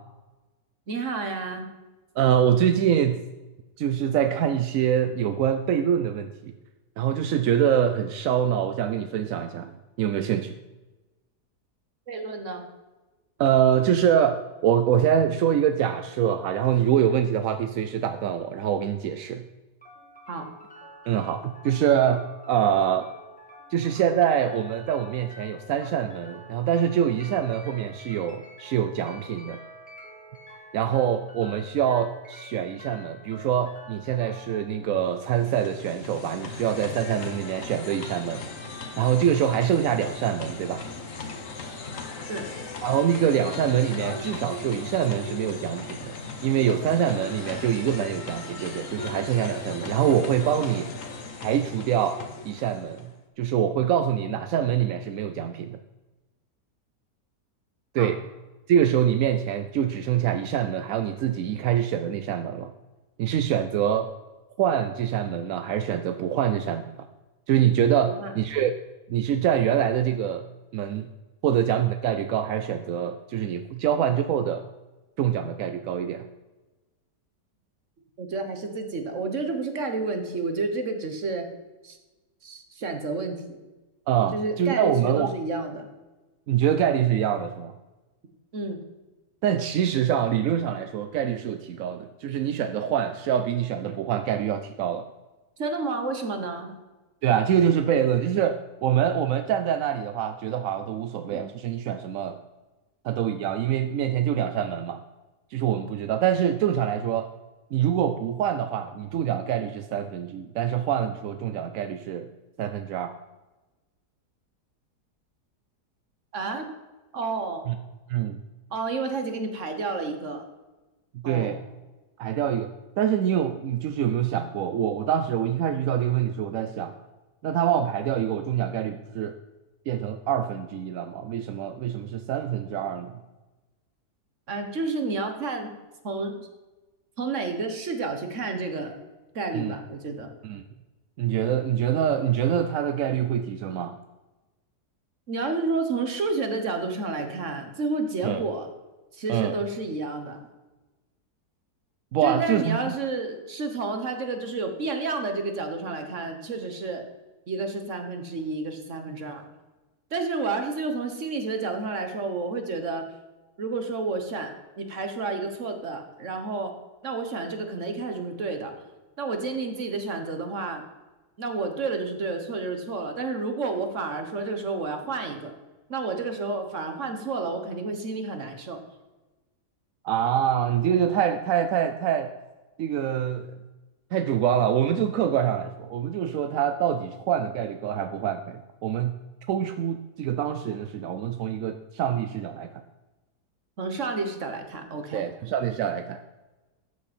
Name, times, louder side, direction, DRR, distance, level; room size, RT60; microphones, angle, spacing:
voice 1, 0.9-1.7 12.1-12.6 20.3-20.5 42.3-42.4 58.0-58.1 68.0-68.3 78.2-81.5 81.8-82.0 82.4-83.6 84.3-85.9 88.5-88.8 95.6-96.8 116.3-116.7 117.1-117.7 118.7-120.4 121.2-121.6 134.5-135.7 136.0-136.5 137.2-138.9 139.3-140.3 145.3-148.7 149.1-150.5 152.2-157.0 157.5-159.5 160.1-163.1 163.6-164.5 164.8-166.7 167.0-168.7 169.2-170.8 171.4-175.5 175.9-178.8 193.8-195.2, right 3 dB, 50° right, 6 dB, 1.6 m, -30 dB
voice 2, 2.2-3.2 3.8-6.5 7.0-10.5 13.4-19.5 21.1-23.1 23.7-29.6 30.7-38.5 39.0-40.8 42.8-46.2 46.4-50.9 51.4-52.2 52.4-53.1 53.4-55.8 57.9-58.2 58.7-62.7 63.2-64.1 64.6-66.8 67.5-68.8 69.1-70.4 70.7-71.1 71.4-74.6 75.2-76.3 84.1-85.3 86.5-87.7 89.4-95.1 97.2-102.4 103.0-105.0 105.5-107.3 107.7-112.3 112.6-113.1 117.7-117.8 118.1-118.4 121.1-121.6 122.2-126.9 127.4-129.4 129.9-133.1 139.5-139.8 140.4-140.6 141.2-144.0 148.2-148.4 149.3-149.5 152.1-152.8 180.0-182.3 182.8-183.5 184.1-189.2 189.5-192.8 195.1-196.2, right 10 dB, 65° right, 9 dB, 0.8 m, -25 dB
sound 1, 19.8-35.8, equal, 5° left, 2.1 m, -48 dB
sound 2, 35.1-53.2, left 3 dB, 55° left, 1.5 m, -37 dB
13.0 x 8.3 x 4.3 m, 1.1 s
omnidirectional pair, 1.8 m